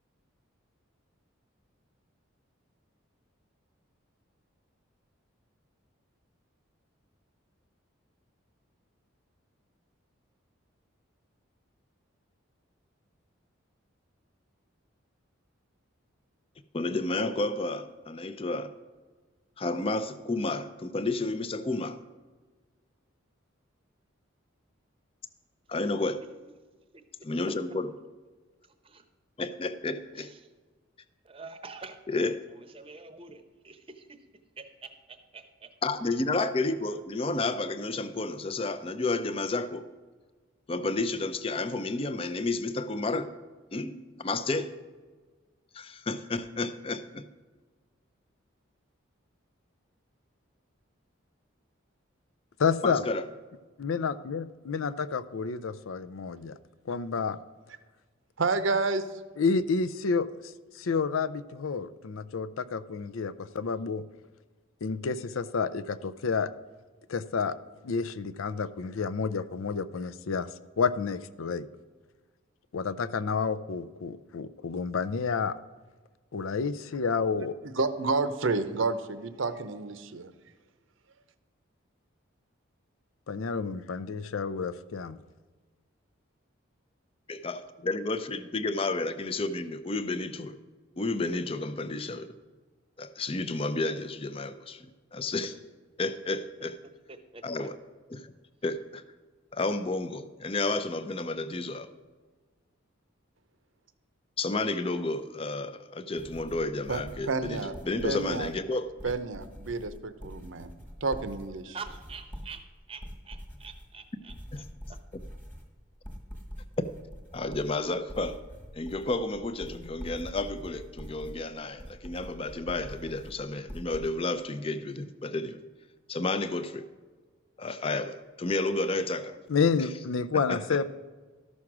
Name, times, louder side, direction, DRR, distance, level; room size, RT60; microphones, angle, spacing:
voice 1, 16.7-18.7 19.6-22.0 25.7-26.2 27.2-27.9 29.4-30.3 32.1-32.4 35.8-39.9 40.7-43.3 43.7-44.7 45.7-47.2 52.8-53.2 87.3-90.6 91.0-92.3 93.0-94.9 95.1-95.6 96.0-96.8 97.4-97.8 98.1-98.3 98.6-99.0 99.5-101.9 104.4-108.9 114.5-114.6 116.8-116.9 117.3-118.4 118.7-125.6 126.1-126.8 127.6-129.4 130.5-130.8, left 2 dB, 25° left, 12 dB, 0.5 m, -31 dB
voice 2, 30.2-30.5 31.2-32.0 32.5-35.7 97.3-97.4 111.6-114.6, right 5 dB, 25° right, 8 dB, 0.8 m, -46 dB
voice 3, 52.6-53.0 53.8-56.5 56.9-57.4 59.4-64.0 64.8-66.5 67.1-67.5 67.8-70.5 70.8-71.7 72.7-75.6 76.3-77.5 83.3-85.2 129.5-130.8, left 5 dB, 80° left, 15 dB, 0.5 m, -30 dB
voice 4, 58.4-59.1 77.6-80.3 106.9-107.0 107.3-107.7 108.0-108.5 109.0-110.7 111.0-111.8, right 3 dB, 70° right, 12 dB, 0.7 m, -30 dB
sound 1, 106.2-124.1, equal, 10° left, 1.4 m, -45 dB
13.0 x 6.3 x 6.0 m, 1.4 s
head